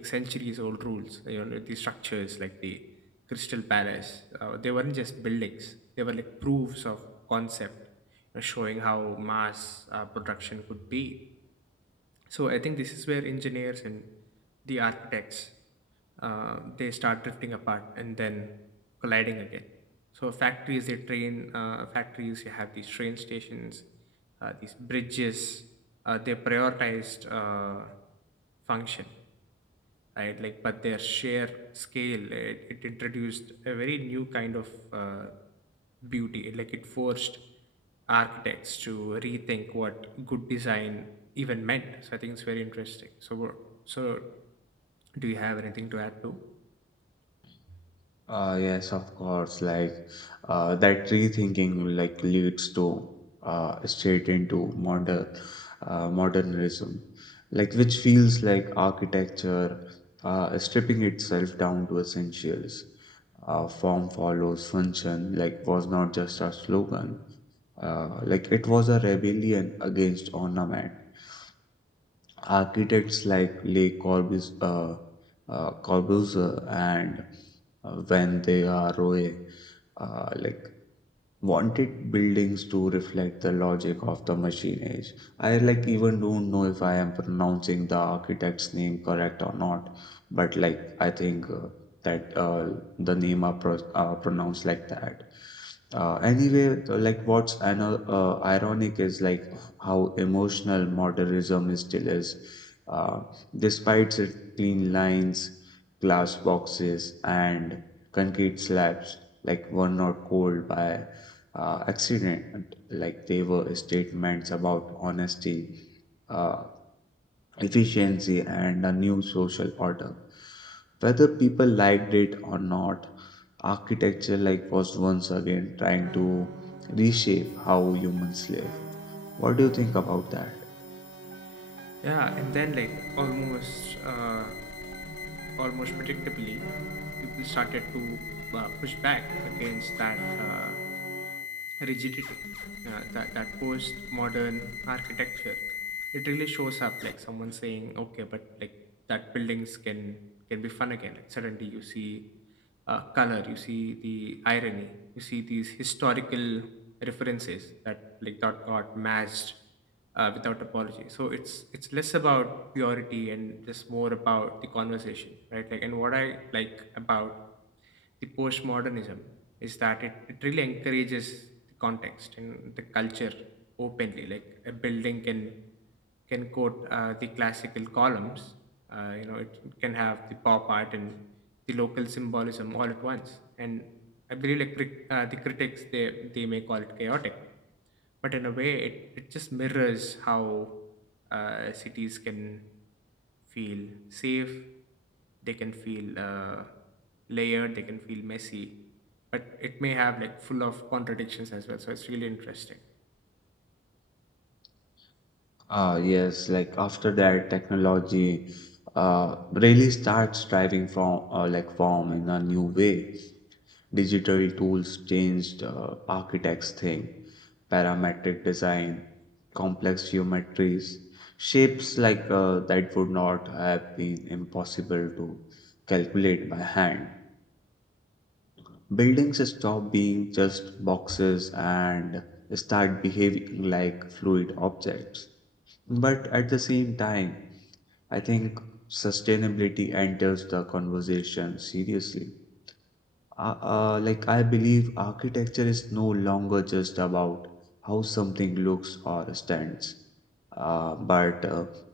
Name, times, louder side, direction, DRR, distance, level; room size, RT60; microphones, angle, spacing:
voice 1, 0.0-2.8 3.3-7.0 7.3-7.7 8.3-11.1 12.3-14.0 14.6-15.5 16.2-18.5 19.0-19.6 20.1-23.8 24.4-25.6 26.0-27.9 28.7-29.0 30.2-35.3 36.0-37.3 38.1-41.0 41.4-43.5 43.9-44.2 45.1-46.4 132.0-134.5 135.6-136.6 137.2-138.2 138.5-140.8 141.8-142.3 142.8-145.6 146.1-148.7 149.1-150.2 150.5-152.2 152.9-156.7 157.0-159.5 160.1-161.6 161.9-167.3 168.4-169.3 169.6-170.1 170.4-171.4 171.8-173.4 173.8-175.5 176.3-178.5 178.9-179.5 179.8-181.2 181.7-183.9 184.3-187.3 188.2-188.9 189.3-190.7 191.3-192.6 193.6-194.6 195.4-196.7 197.3-198.7 199.3-202.8, right 3 dB, 90° right, 11 dB, 1.6 m, -31 dB
voice 2, 48.3-53.1 53.4-59.8 60.2-62.8 63.4-67.2 67.8-70.9 71.2-71.5 72.4-75.0 75.5-77.2 77.8-80.6 81.4-91.7 92.0-103.2 103.5-105.5 106.0-107.8 108.1-109.2 109.4-112.6 112.9-115.7 116.3-116.7 117.6-126.5 126.9-128.7 129.4-130.5 205.7-208.7 208.9-213.3 213.9-217.1 217.7-219.0 219.5-225.4 225.9-227.1 228.9-232.2 232.5-235.2 235.9-237.3 238.1-238.5 238.9-242.3 243.4-247.4 247.8-249.9 250.5-251.7, left 1 dB, 25° left, 11 dB, 1.1 m, -26 dB
sound 1, 126.0-141.5, right 3 dB, 75° right, 1.0 m, -40 dB
sound 2, 127.4-147.1, left 7 dB, 85° left, 1.1 m, -40 dB
27.5 x 20.5 x 9.5 m, 0.84 s
head